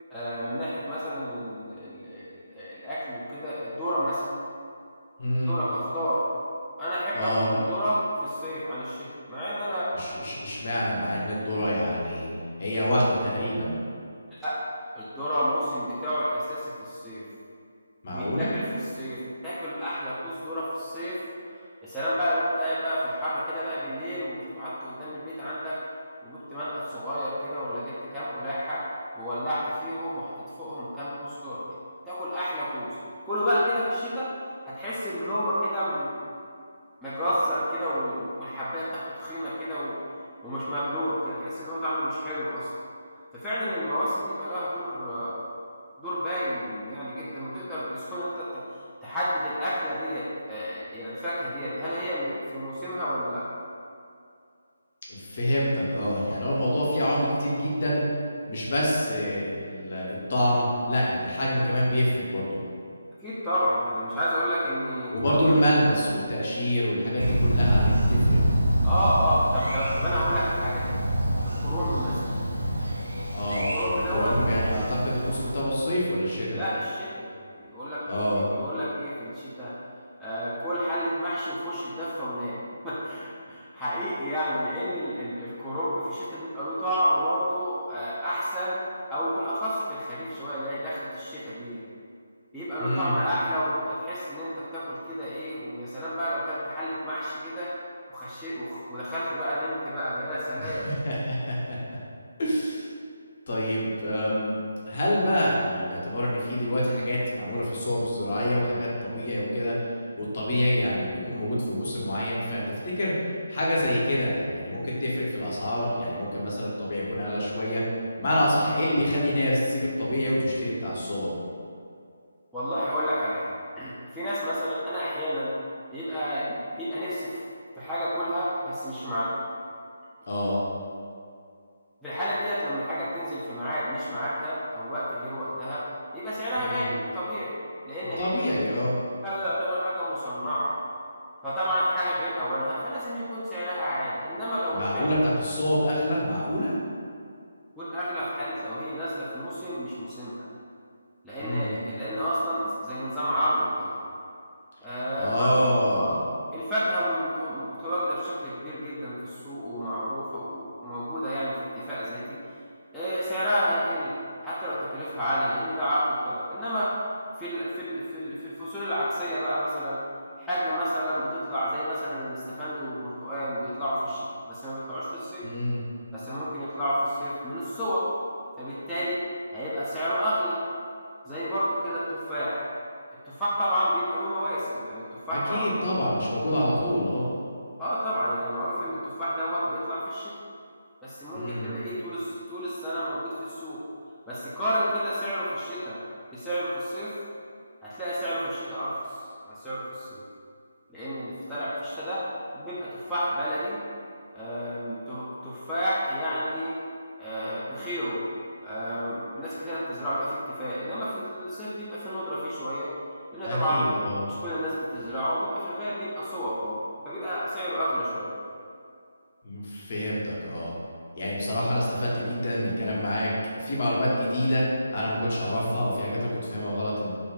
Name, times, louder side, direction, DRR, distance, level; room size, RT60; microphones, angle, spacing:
voice 1, 0.1-4.3 5.5-6.2 6.8-9.9 14.4-14.6 14.9-17.2 18.1-21.2 21.8-25.8 26.2-28.8 29.2-30.3 30.6-31.8 32.1-33.0 33.3-34.3 34.7-36.2 37.0-40.0 40.4-42.7 43.3-45.5 46.0-48.5 49.0-53.4 63.2-65.1 68.8-71.0 71.6-72.2 73.7-74.3 76.5-79.7 80.2-82.6 82.8-88.8 89.1-91.8 92.5-97.7 98.1-100.9 122.5-125.5 125.9-127.4 127.8-129.3 132.0-135.8 136.1-137.6 137.9-138.3 139.2-140.7 141.4-145.1 147.8-150.3 151.2-154.0 154.8-156.1 156.5-162.4 162.9-164.1 164.4-166.9 167.4-170.0 170.4-175.5 176.1-178.0 178.6-179.2 179.5-180.6 181.3-182.7 183.2-185.7 187.8-190.3 191.0-193.8 194.3-196.0 196.3-197.1 197.8-199.0 199.4-200.2 200.9-202.2 202.5-203.8 204.3-206.7 207.2-208.2 208.6-212.9 213.3-213.9 214.3-216.8 217.0-218.3, equal, ahead, -14 dB, 0.3 m, -30 dB
voice 2, 5.2-5.6 7.1-7.5 9.9-12.3 12.6-13.8 18.0-18.6 55.2-58.0 58.5-62.6 65.1-68.4 73.3-76.6 78.0-78.4 92.8-93.2 100.6-102.0 102.4-102.9 103.5-104.5 104.9-109.7 110.2-113.1 113.5-117.8 118.2-121.4 130.3-130.6 136.6-136.9 138.2-138.9 144.7-146.8 151.4-151.7 155.2-156.2 175.4-175.8 185.3-187.3 191.3-191.7 213.4-214.3 219.4-220.7 221.2-224.6 224.9-227.1, equal, 40° left, -6 dB, 0.6 m, -26 dB
Thunder, 67.2-75.6, right 1 dB, 75° right, 0.4 m, -26 dB
2.5 x 2.2 x 3.4 m, 2.3 s
figure-of-eight pair, 150°, 0 cm